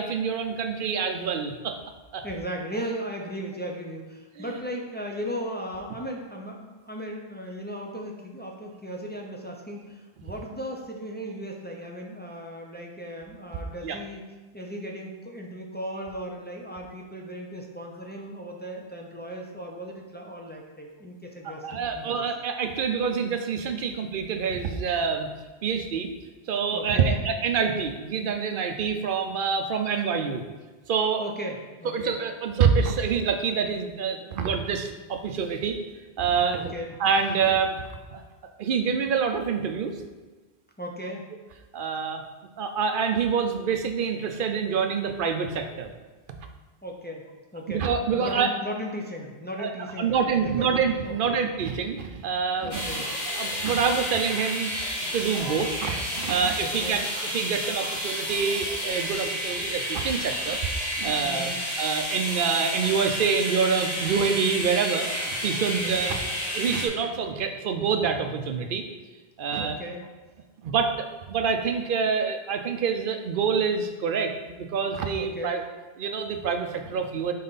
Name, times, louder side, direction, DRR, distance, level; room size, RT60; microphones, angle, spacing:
voice 1, 0.0-1.8 2.1-2.2 4.4-4.6 13.8-14.0 21.4-25.3 25.6-26.1 26.5-30.4 30.9-31.2 31.8-35.8 36.2-36.7 37.0-38.2 38.6-40.0 41.7-42.2 42.6-45.9 47.7-48.5 49.6-49.7 50.0-53.0 53.4-54.7 55.1-57.1 57.3-60.6 61.0-65.1 65.4-66.2 66.5-68.8 69.4-69.8 70.6-75.6 76.0-77.3, right 6 dB, 60° right, 6 dB, 0.8 m, -26 dB
voice 2, 2.2-14.2 14.5-22.3 26.7-27.1 31.2-32.2 36.5-37.0 40.8-41.3 46.8-47.8 48.1-51.4 52.6-53.1 56.6-57.0 61.2-61.6 66.0-66.2 69.6-70.0 75.1-75.6, equal, 10° left, -1 dB, 0.5 m, -36 dB
sound 1, 52.7-66.9, equal, 85° left, 1.7 m, -31 dB
5.5 x 4.2 x 4.0 m, 1.3 s
omnidirectional pair, 1.0 m